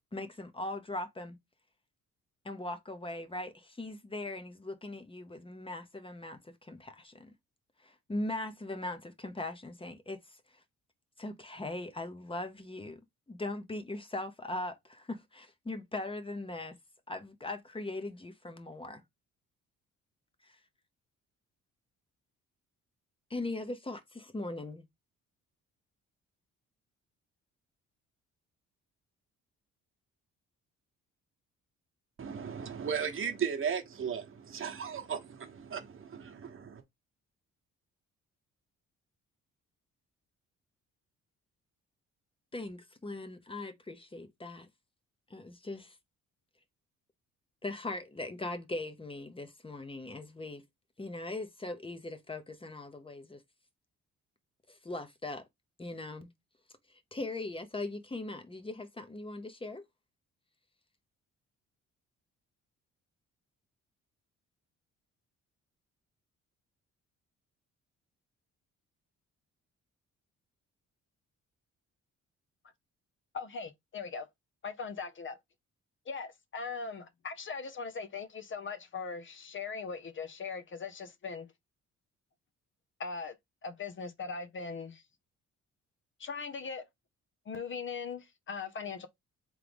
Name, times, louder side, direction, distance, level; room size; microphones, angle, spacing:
voice 1, 0.1-1.4 2.4-7.3 7.8-10.6 11.2-13.0 13.3-16.8 17.1-19.0 20.4-20.6 23.3-24.9 42.5-44.7 45.3-45.9 47.6-50.6 51.0-53.4 54.7-55.4 55.8-56.3 57.1-59.8, left 2 dB, 20° left, 0.8 m, -40 dB
voice 2, 32.2-36.8, right 7 dB, 45° right, 1.0 m, -36 dB
voice 3, 73.3-74.3 74.6-75.4 76.1-81.5 83.0-83.3 83.6-85.0 86.2-86.9 87.5-89.1, left 5 dB, 40° left, 0.6 m, -40 dB
3.7 x 3.2 x 3.5 m
cardioid pair, 90°, 30 cm